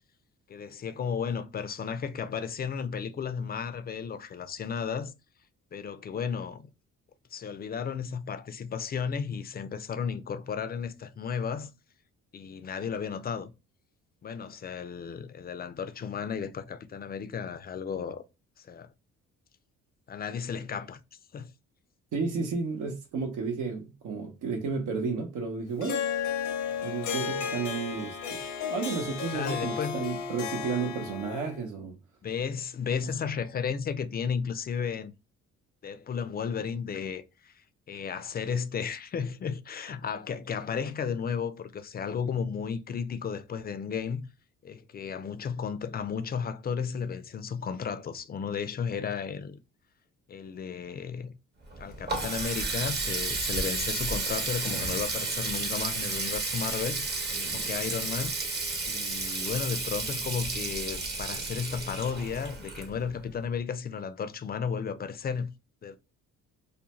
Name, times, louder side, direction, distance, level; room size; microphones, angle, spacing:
voice 1, 0.5-5.1 5.7-6.7 7.3-11.7 12.3-13.5 14.2-18.2 18.6-18.9 20.1-21.0 21.3-21.5 29.3-30.0 32.2-35.1 35.8-37.5 37.9-44.2 44.6-49.6 50.3-51.3 51.8-58.3 58.9-65.5 65.8-66.0, left 6 dB, 30° left, 0.4 m, -34 dB
voice 2, 22.1-26.0 26.8-28.4 28.7-31.9, right 4 dB, 85° right, 0.8 m, -32 dB
Harp, 25.8-31.6, left 7 dB, 75° left, 0.6 m, -33 dB
Water tap faucet, 51.6-63.3, right 3 dB, 35° right, 0.8 m, -32 dB
2.5 x 2.2 x 2.9 m
cardioid pair, 90°, 30 cm